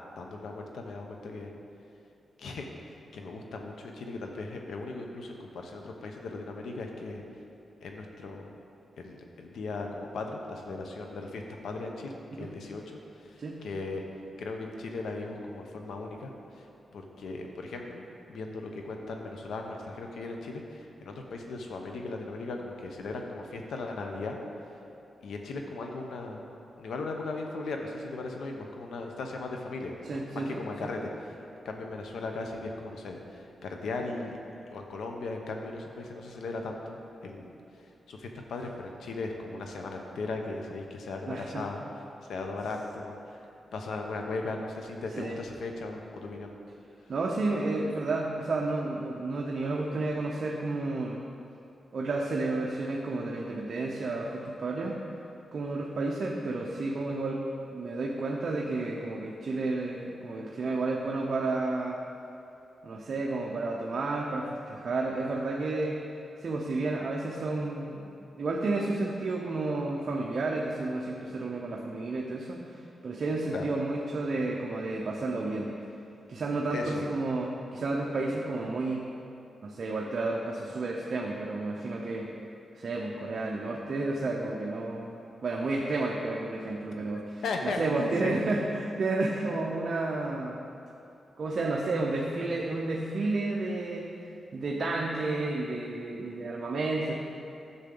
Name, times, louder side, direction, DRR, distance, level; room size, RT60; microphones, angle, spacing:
voice 1, 0.2-1.5 2.4-7.2 7.8-8.6 9.0-14.0 14.4-24.4 25.2-26.4 26.8-34.4 34.7-41.8 42.3-43.4 43.7-46.5 73.5-73.7 76.7-77.0 87.4-88.4, left 3 dB, 90° left, 2 dB, 0.9 m, -37 dB
voice 2, 30.1-30.9 41.3-41.7 45.2-45.4 47.1-51.2 51.9-55.0 55.5-57.4 57.7-62.0 62.8-66.0 66.4-75.7 76.3-79.1 79.6-82.3 82.7-90.6 91.4-97.2, right 2 dB, 50° right, -1 dB, 0.7 m, -31 dB
10.5 x 6.9 x 3.9 m, 2.7 s
wide cardioid pair, 120°, 0 cm